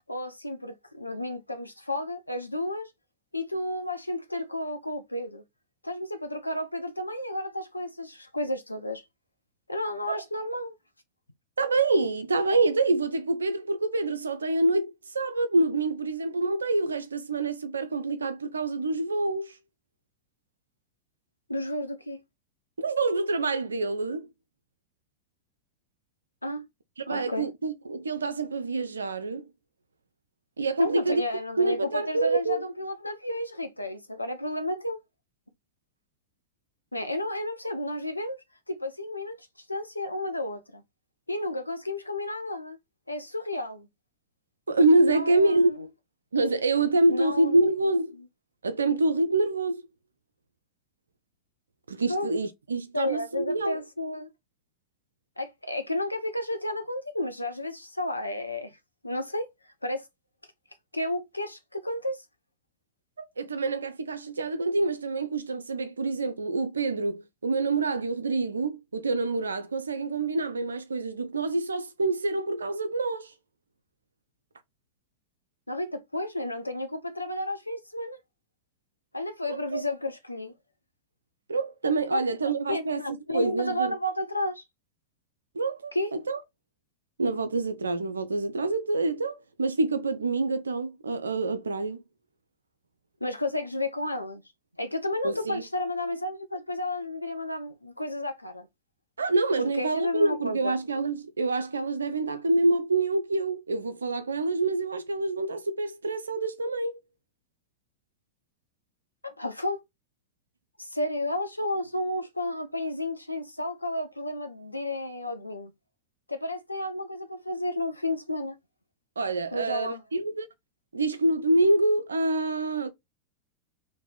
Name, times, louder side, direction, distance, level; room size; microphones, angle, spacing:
voice 1, 0.1-2.9 3.3-5.4 5.8-9.0 9.7-10.7 21.5-22.2 26.4-26.6 27.1-27.5 30.8-35.0 36.9-40.8 41.3-42.8 43.1-43.9 45.1-45.9 47.1-47.5 52.1-52.3 52.9-54.3 55.4-58.8 59.0-59.5 59.8-60.1 60.9-62.2 75.7-78.2 79.1-80.5 82.1-82.2 82.7-84.6 85.9-86.1 93.2-94.4 94.8-98.7 99.6-100.8 109.2-109.8 110.8-115.7 116.3-118.6 119.5-120.0, left 1 dB, 85° left, 0.4 m, -32 dB
voice 2, 11.6-19.6 22.8-24.3 27.0-29.5 30.6-31.2 31.6-32.6 44.7-45.7 46.3-48.2 48.6-49.8 51.9-53.8 63.2-73.3 79.5-79.8 81.5-84.0 85.5-86.4 87.2-92.0 95.2-95.6 99.2-106.9 119.2-120.5 120.9-122.9, right 2 dB, 75° right, 0.4 m, -26 dB
2.9 x 2.6 x 3.6 m
figure-of-eight pair, 90°, 0 cm